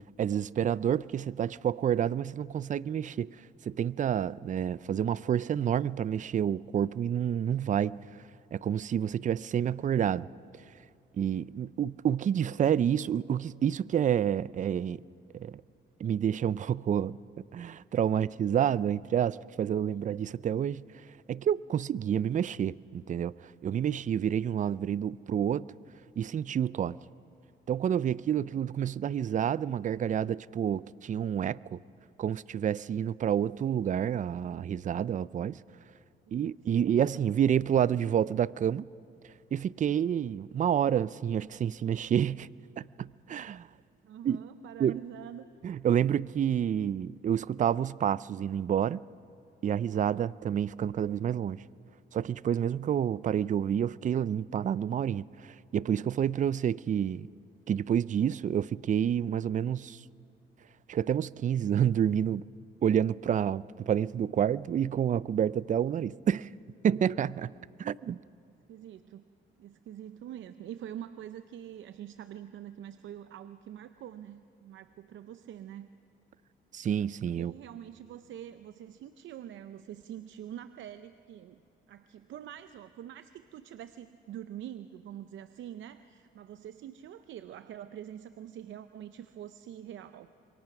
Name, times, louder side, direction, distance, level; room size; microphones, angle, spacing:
voice 1, 0.2-3.3 3.7-8.2 8.5-10.3 11.2-15.0 15.3-15.6 16.0-17.2 17.5-20.8 21.3-23.3 23.6-25.7 26.2-27.0 27.7-31.8 32.2-35.6 36.3-38.9 39.5-42.5 42.8-43.7 44.2-44.4 44.8-45.0 45.6-49.0 49.6-51.6 52.1-57.3 57.7-60.0 60.9-62.4 62.8-66.5 66.8-67.5 67.8-68.2 76.7-77.5, right 9 dB, 40° right, 0.4 m, -29 dB
voice 2, 36.3-37.0 43.7-45.5 68.7-69.2 69.6-75.9 77.4-81.6 81.9-90.3, right 10 dB, 75° right, 0.7 m, -45 dB
27.0 x 23.0 x 6.0 m
cardioid pair, 90°, 20 cm